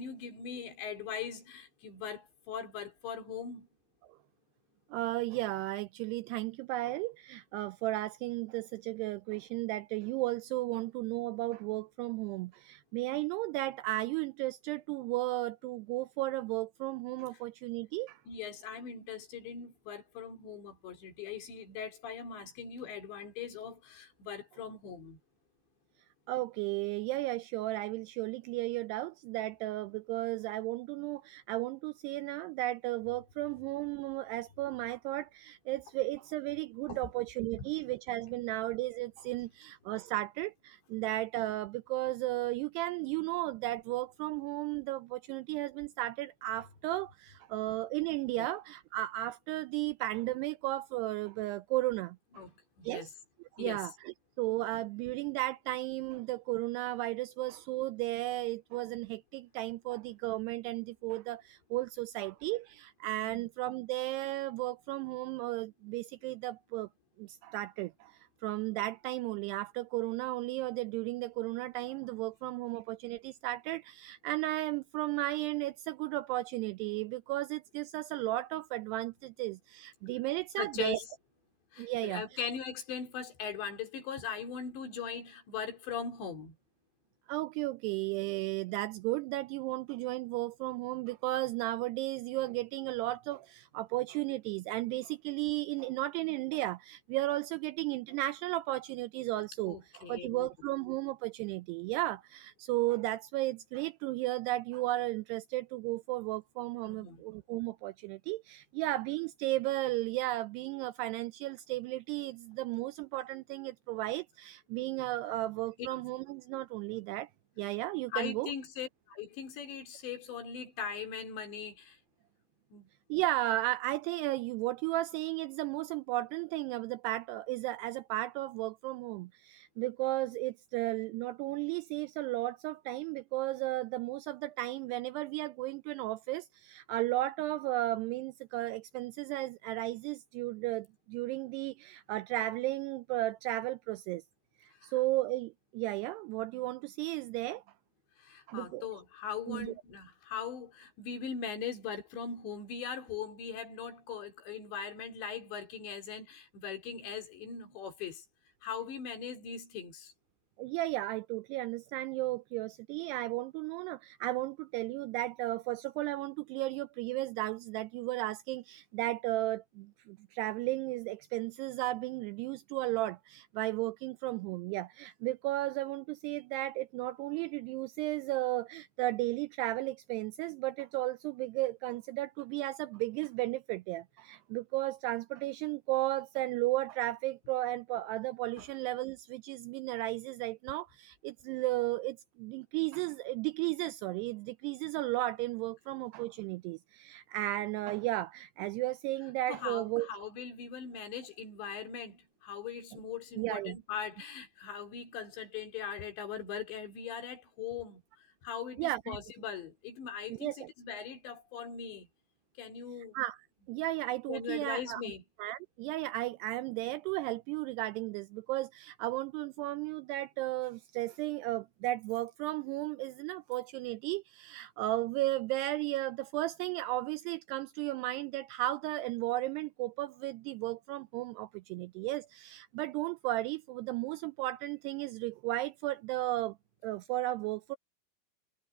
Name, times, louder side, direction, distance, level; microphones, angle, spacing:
voice 1, 0.0-3.7 18.3-25.2 36.9-37.0 37.6-37.7 48.4-48.5 52.3-53.1 53.6-53.8 63.3-63.5 80.6-81.1 81.7-86.6 99.7-100.5 106.8-107.2 115.8-115.9 118.1-122.0 122.7-122.9 148.2-158.3 158.6-160.1 199.5-208.0 208.4-212.1 212.6-213.2 214.3-215.2, left 7 dB, 75° left, 5.8 m, -40 dB
voice 2, 4.9-18.2 26.3-52.5 52.8-53.1 53.5-66.9 67.2-81.0 81.8-82.2 87.3-117.3 117.6-118.5 123.1-144.2 144.6-147.6 148.5-148.9 149.5-149.7 160.6-200.1 203.4-203.8 208.8-209.2 210.3-210.7 213.1-213.4 213.7-215.0 215.4-236.6 236.8-237.8, right 17 dB, 85° right, 2.4 m, -34 dB
omnidirectional pair, 5.2 m